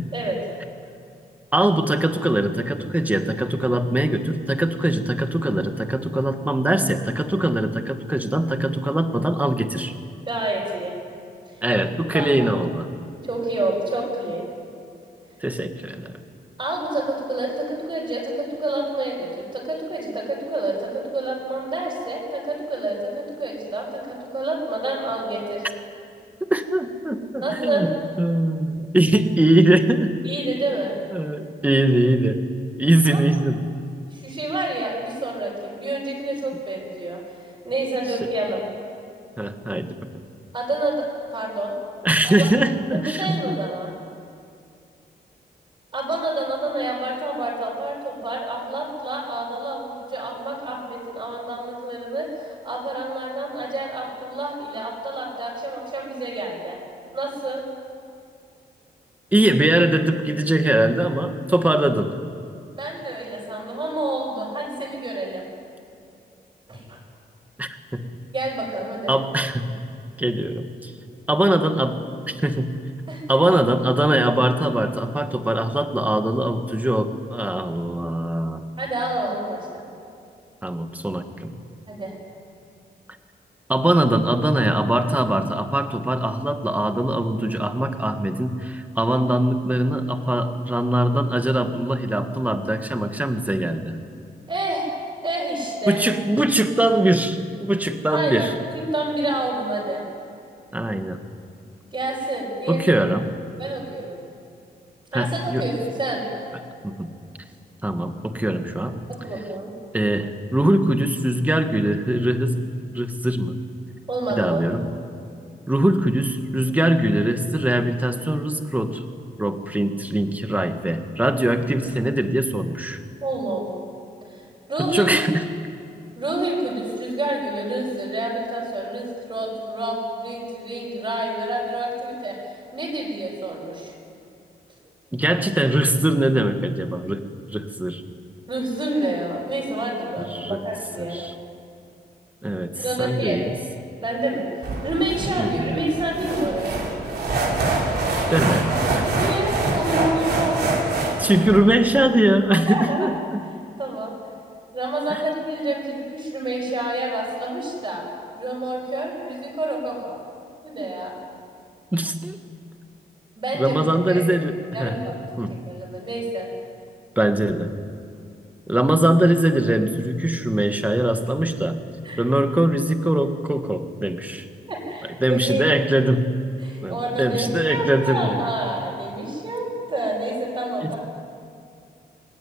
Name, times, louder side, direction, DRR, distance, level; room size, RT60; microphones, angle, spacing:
voice 1, 1.5-9.9 11.6-12.9 15.4-16.1 26.5-27.9 28.2-30.2 31.1-32.4 32.8-33.8 38.1-38.2 39.4-40.0 42.0-43.4 59.3-62.1 67.6-68.1 69.1-69.7 70.2-70.9 71.3-72.9 73.3-78.7 80.6-81.5 83.7-94.0 95.9-98.5 100.7-101.2 102.7-103.3 105.1-105.7 106.8-107.1 107.8-109.0 109.9-112.7 112.9-113.6 114.4-114.9 115.7-119.0 119.4-123.0 124.9-125.4 135.1-138.0 140.3-140.6 141.0-141.3 142.4-143.6 145.4-145.8 148.3-149.1 151.2-153.4 155.1-155.2 161.9-162.4 163.6-164.5 164.8-165.0 165.4-165.6 167.2-167.8 168.7-171.8 172.2-174.5 175.2-176.4 176.8-178.4 180.8-180.9, right 1 dB, 10° right, 7 dB, 1.6 m, -22 dB
voice 2, 10.3-10.9 11.4-11.6 12.1-12.3 13.2-14.4 16.6-25.6 27.4-27.9 30.2-31.0 33.1-33.2 34.1-37.2 37.6-38.7 40.5-41.0 41.3-41.7 42.2-42.3 42.9-43.9 45.9-56.8 57.1-57.6 62.8-65.4 66.7-67.0 68.3-69.1 73.1-73.2 78.8-79.8 81.9-82.1 94.5-94.9 95.2-96.0 98.1-100.0 101.9-103.0 103.6-104.2 105.1-106.2 109.1-109.7 114.1-114.6 123.2-123.8 124.3-124.4 124.7-125.0 126.2-133.9 138.5-141.3 142.8-143.4 144.0-146.9 149.1-150.6 152.5-153.1 153.8-154.1 154.7-158.0 158.4-160.2 160.6-161.1 163.4-163.8 164.1-164.2 164.7-166.5 172.0-172.2 174.7-175.6 176.6-181.0, right 2 dB, 30° right, -5 dB, 5.9 m, -28 dB
sound 1, 144.6-151.6, right 2 dB, 85° right, 5.5 m, -24 dB
26.5 x 20.0 x 9.8 m, 2.4 s
wide cardioid pair, 155°, 17 cm